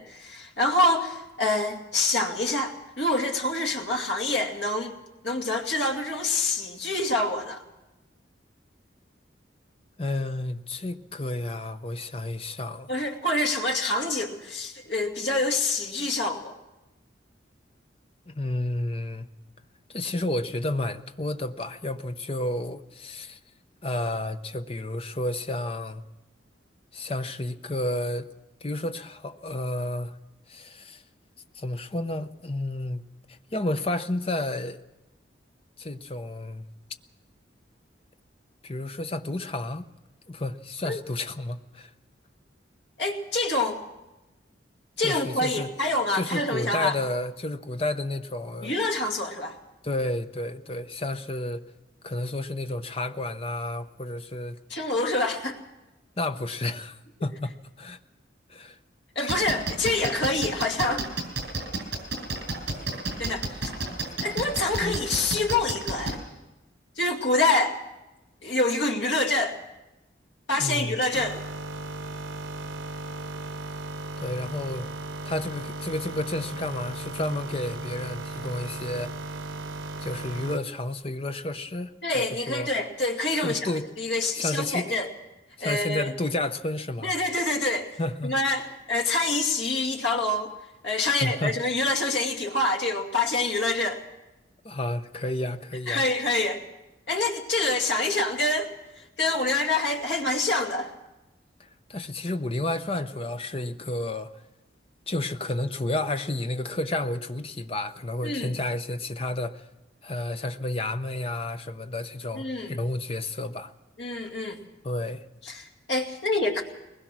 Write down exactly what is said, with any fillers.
然后呃想一下，如果是从事什么行业能能比较制造出这种喜剧效果呢？嗯，这个呀，我想一想。或是或者是什么场景，呃比较有喜剧效果？嗯，这其实我觉得蛮多的吧，要不就，呃，就比如说像，像是一个，比如说炒，呃，怎么说呢？嗯，要么发生在这种，比如说像赌场，不算是赌场吗？哎，这种这就种可以，是就是还有吗？还有什么就是古想法？代的，就是古代的那种。娱乐场所是吧？对对对，像是可能说是那种茶馆啦，或者是青楼是吧？那不是。哎，不是，其实也可以，好像真的。哎，那咱们可以虚构一个，哎，就是古代有一个娱乐镇，八仙娱乐嗯，镇，对，然后他这个这个这个证是干嘛？是专门给别人提供一些就是娱乐场所、娱乐设施，还对，你可以是说对对，可以这么想，度度一个像是现消遣镇，像是现在的度呃，假村是吗？对对对对对，什么呃餐饮洗浴一条龙，呃商业呃什么娱乐休闲一体化，这有八仙娱乐镇，啊，可以呀，可以呀。可以可以。哎，那这个想一想跟，跟《武林外传》还还蛮像的。但是其实《武林外传》主要是一个，就是可能主要还是以那个客栈为主体吧，可能会添加一嗯些其他的，呃，像什么衙门呀什么的这种人嗯物角色吧。嗯嗯，对。哎，那也可。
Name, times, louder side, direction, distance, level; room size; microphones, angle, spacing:
voice 1, 0.0-5.0 5.2-7.6 12.9-16.5 40.8-41.0 43.0-43.8 45.0-46.9 48.6-49.6 54.7-55.6 59.2-61.2 63.2-63.7 64.2-66.2 67.0-67.8 68.4-69.6 70.5-71.4 82.0-83.7 84.0-85.1 85.6-86.1 87.0-87.9 88.2-90.5 90.8-94.0 95.9-96.6 97.1-100.9 108.2-108.5 112.3-112.7 114.0-114.6 115.5-116.6, left 2 dB, 70° left, 2.4 m, -26 dB
voice 2, 10.0-12.9 18.3-19.3 19.9-23.4 23.8-26.0 26.9-28.3 28.6-30.2 30.5-31.0 31.5-34.8 35.8-36.7 38.6-39.9 40.3-41.9 45.0-45.7 46.1-48.8 49.8-51.6 52.0-54.6 56.2-58.0 58.5-58.8 59.2-59.3 62.7-63.0 63.9-64.0 64.8-65.0 70.6-71.0 74.2-74.9 75.2-79.1 80.0-82.7 83.4-83.9 84.3-85.0 85.6-87.1 88.0-88.4 91.0-91.6 94.6-96.0 101.6-104.4 105.1-109.7 110.0-113.7 114.8-115.2, left 1 dB, 30° left, 0.8 m, -31 dB
sound 1, 59.3-66.1, right 3 dB, 65° right, 5.2 m, -30 dB
sound 2, 71.1-80.7, right 2 dB, 90° right, 0.9 m, -36 dB
22.0 x 20.5 x 6.2 m
head